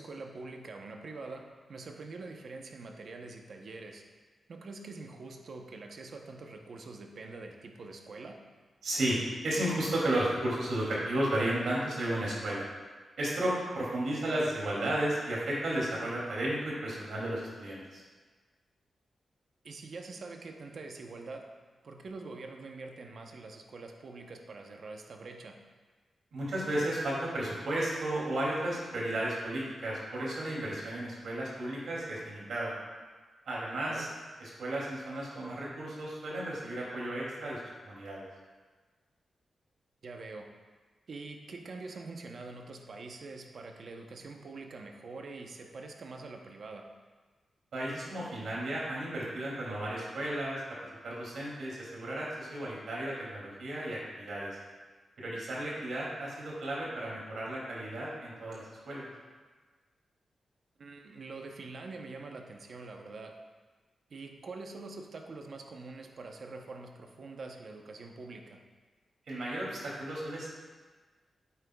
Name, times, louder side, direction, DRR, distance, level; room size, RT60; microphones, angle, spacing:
voice 1, 0.0-4.0 4.5-8.4 19.6-21.5 21.8-25.6 33.9-34.1 40.0-40.5 41.1-46.9 60.8-63.4 64.1-68.6, right 3 dB, 55° right, 3 dB, 0.8 m, -45 dB
voice 2, 8.8-12.6 13.2-18.0 26.3-32.7 33.5-34.1 34.4-38.3 47.7-50.6 51.0-54.6 55.2-59.1 69.2-70.5, right 1 dB, 75° right, -5 dB, 2.5 m, -33 dB
9.1 x 8.5 x 2.3 m, 1.4 s
wide cardioid pair, 125°, 0 cm